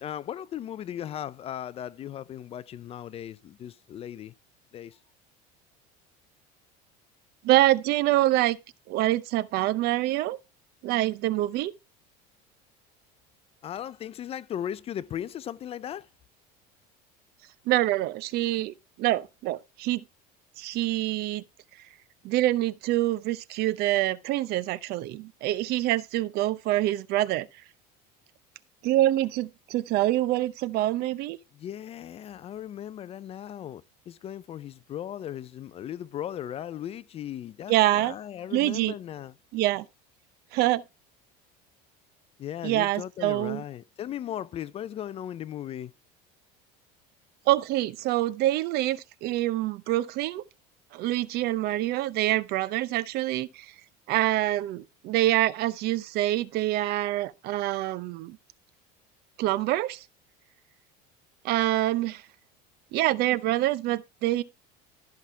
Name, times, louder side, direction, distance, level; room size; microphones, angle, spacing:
voice 1, 0.0-4.3 4.7-5.0 13.6-16.1 31.6-39.3 42.4-45.9, left 10 dB, 30° left, 0.4 m, -37 dB
voice 2, 7.4-8.6 8.9-10.4 10.8-11.7 17.7-20.0 20.6-21.4 22.2-27.5 28.8-31.4 37.7-38.1 38.5-38.9 39.5-39.9 40.5-40.8 42.6-43.6 47.5-50.4 50.9-53.7 54.1-58.4 59.4-60.0 61.4-62.2 62.9-64.4, right 15 dB, 55° right, 0.7 m, -26 dB
13.0 x 5.8 x 4.6 m
cardioid pair, 140°, 20 cm